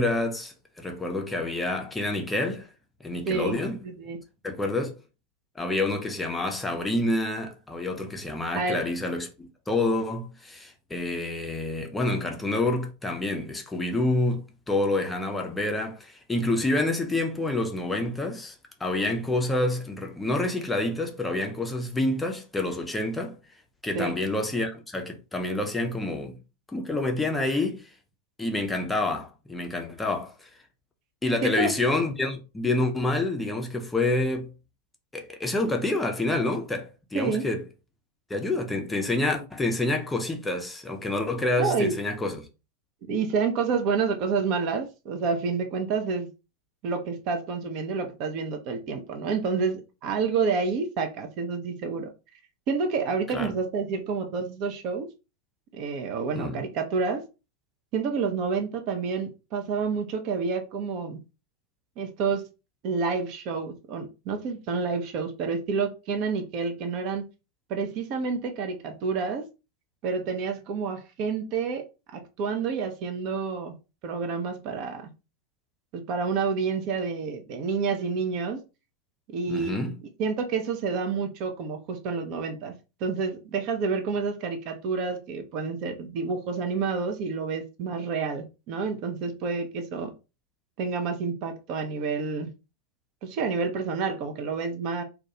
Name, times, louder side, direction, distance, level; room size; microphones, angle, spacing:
voice 1, 0.0-2.7 3.0-3.8 4.4-4.9 5.6-23.4 23.8-26.4 26.7-27.9 28.4-30.5 31.2-34.5 35.1-37.6 38.3-42.5 53.3-53.5 56.3-56.6 79.5-79.9, left 2 dB, 10° left, 0.5 m, -28 dB
voice 2, 3.3-3.6 4.0-4.2 8.5-8.8 23.9-24.1 31.4-31.7 37.1-37.4 41.6-42.0 43.1-46.3 46.8-52.1 52.7-55.1 55.7-57.2 57.9-61.2 62.0-62.5 62.8-67.3 67.7-69.4 70.0-71.8 72.1-73.8 74.0-75.1 75.9-78.6 79.3-79.8 80.2-82.7 83.0-90.1 90.8-92.5 93.2-95.0, right 5 dB, 40° right, 0.5 m, -29 dB
2.3 x 2.2 x 2.8 m
figure-of-eight pair, 90°, 0 cm